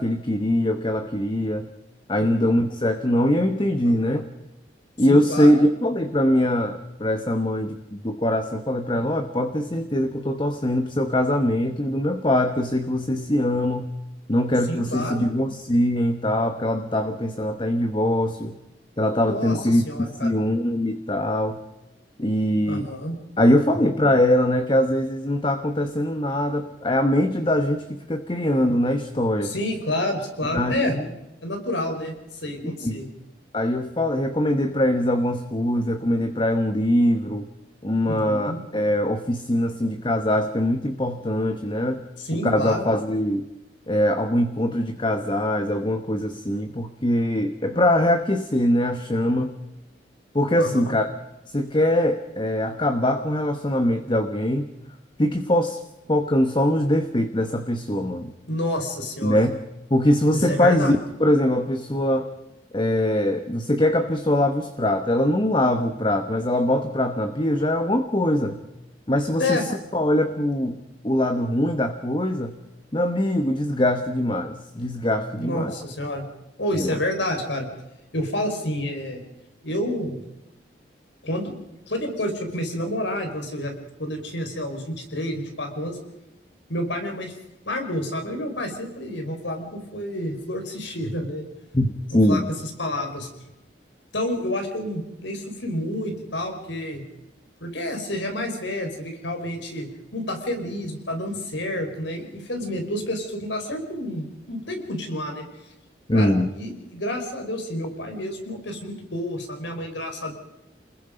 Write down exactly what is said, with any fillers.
que ele queria, o que ela queria. Aí não deu muito certo não, e eu entendi, né? E eu sei, eu falei pra minha, pra essa mãe do coração, eu falei pra ela, olha, pode ter certeza que eu tô torcendo pro seu casamento e do meu pai, porque eu sei que vocês se amam, não quero que Sim, vocês se claro. divorciem e tal, porque ela tava pensando até em divórcio, que ela tava tendo Nossa crise de senhora, cara. ciúme e tal. E Aham. aí eu falei pra ela, né, que às vezes não tá acontecendo nada, é a mente da gente que fica criando, né, história. Sim, claro, claro. Aí É, é natural, né? Isso aí isso. acontecer. Aí eu falei, recomendei para eles algumas coisas, recomendei para eles um livro, uma Uhum. é, oficina assim de casais, que é muito importante, né? O Sim, casal claro. fazer é, algum encontro de casais, alguma coisa assim, porque é para reaquecer, né, a chama. Porque assim, Aham. cara, você quer é, acabar com o relacionamento de alguém, fique fo- focando só nos defeitos dessa pessoa, mano, Nossa senhora. né? Porque se Isso você é faz verdade. isso, por exemplo, a pessoa, é, você quer que a pessoa lave os pratos, ela não lava o prato, mas ela bota o prato na pia, já é alguma coisa. Mas se você É, só olha pro o lado ruim da coisa, meu amigo, desgasta demais, desgasta demais, nossa senhora. Ou isso é entendeu? verdade, cara. Eu falo assim, é, eu quando foi depois que eu comecei a namorar, então assim, eu já, quando eu tinha, sei lá, uns vinte e três, vinte e quatro anos, meu pai e minha mãe largou, sabe? E meu pai sempre, vamos falar, nunca foi flor que se cheira, né? Vamos falar com Sim, essas palavras. Então, eu acho que eu nem sofri muito e tal, porque, porque é, você já é mais velho, você vê que realmente não tá feliz, não tá dando certo, né? Infelizmente, duas pessoas que não dá certo, não, não tem que continuar, né? Cara, uhum, e, e graças a Deus, sim, meu pai mesmo foi uma pessoa muito boa, sabe? Minha mãe, graças a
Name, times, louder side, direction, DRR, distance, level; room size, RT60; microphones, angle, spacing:
voice 1, 0.0-1.7 2.1-4.3 5.0-13.9 14.3-18.6 19.0-21.6 22.2-22.9 23.4-29.5 30.5-31.1 32.6-33.0 33.5-37.5 37.8-42.0 42.4-43.4 43.9-49.5 50.3-51.1 51.5-54.7 55.2-55.8 56.1-58.3 59.2-59.6 59.9-62.3 62.7-68.6 69.1-72.5 72.9-75.7 76.7-77.0 91.7-91.9 92.1-92.5 106.1-106.5, left 1 dB, 25° left, 8 dB, 1.2 m, -22 dB
voice 2, 3.8-4.1 5.1-5.6 14.7-15.2 19.2-20.3 22.7-23.2 29.4-31.0 31.4-33.1 38.1-38.6 42.2-42.8 50.6-51.0 58.5-59.4 60.3-60.9 69.4-69.7 75.4-76.3 76.6-77.7 78.1-79.2 79.6-80.2 81.2-81.5 81.9-83.7 84.0-86.0 86.7-87.3 87.6-91.4 92.1-92.4 92.8-93.3 94.1-97.0 97.6-105.5 106.1-110.3, left 1 dB, 90° left, 4 dB, 5.2 m, -29 dB
28.5 x 21.0 x 5.3 m, 0.95 s
head